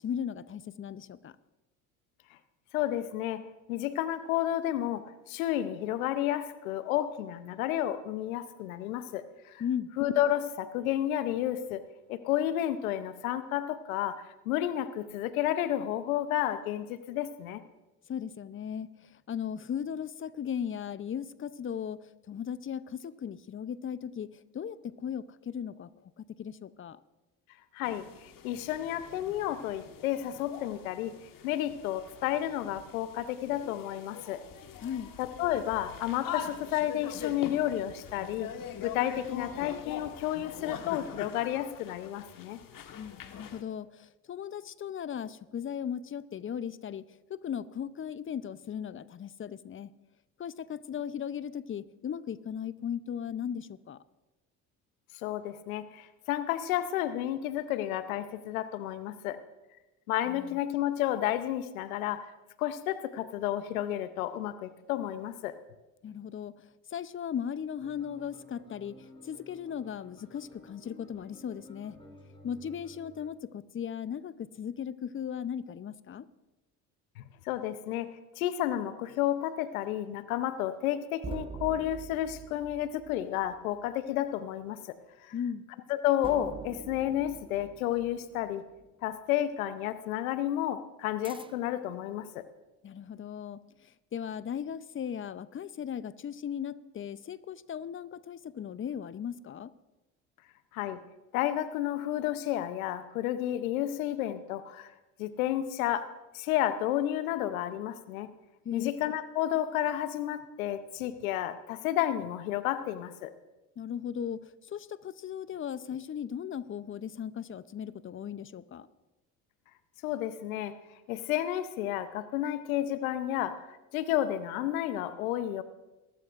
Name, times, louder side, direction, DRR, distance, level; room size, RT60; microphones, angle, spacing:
voice 1, 0.0-1.3 9.6-9.9 18.1-27.0 34.8-35.1 42.9-49.9 50.4-54.0 60.3-60.6 66.0-66.5 66.9-72.0 72.4-76.3 85.3-85.6 92.8-99.7 108.6-108.9 113.8-118.9, left 8 dB, 30° left, 16 dB, 0.6 m, -37 dB
voice 2, 2.7-3.4 3.7-9.6 10.0-11.8 12.1-17.6 27.7-31.1 31.4-34.5 35.2-38.5 38.8-42.6 55.1-59.4 60.1-62.3 62.6-65.6 77.2-78.1 78.4-85.0 85.2-85.3 85.9-88.6 89.0-92.5 100.7-101.0 101.3-104.9 105.2-106.1 106.3-108.3 108.7-113.3 120.0-120.8 121.1-125.6, left 12 dB, 90° left, 12 dB, 0.8 m, -31 dB
sound 1, 27.8-43.6, left 8 dB, 55° left, 1.4 m, -43 dB
sound 2, 67.8-73.3, equal, 10° left, 4.8 m, -54 dB
sound 3, 81.2-84.0 86.2-88.9 91.2-91.9, right 5 dB, 15° right, 0.5 m, -44 dB
21.5 x 12.5 x 2.5 m, 1.0 s
hypercardioid pair, 65°, 41 cm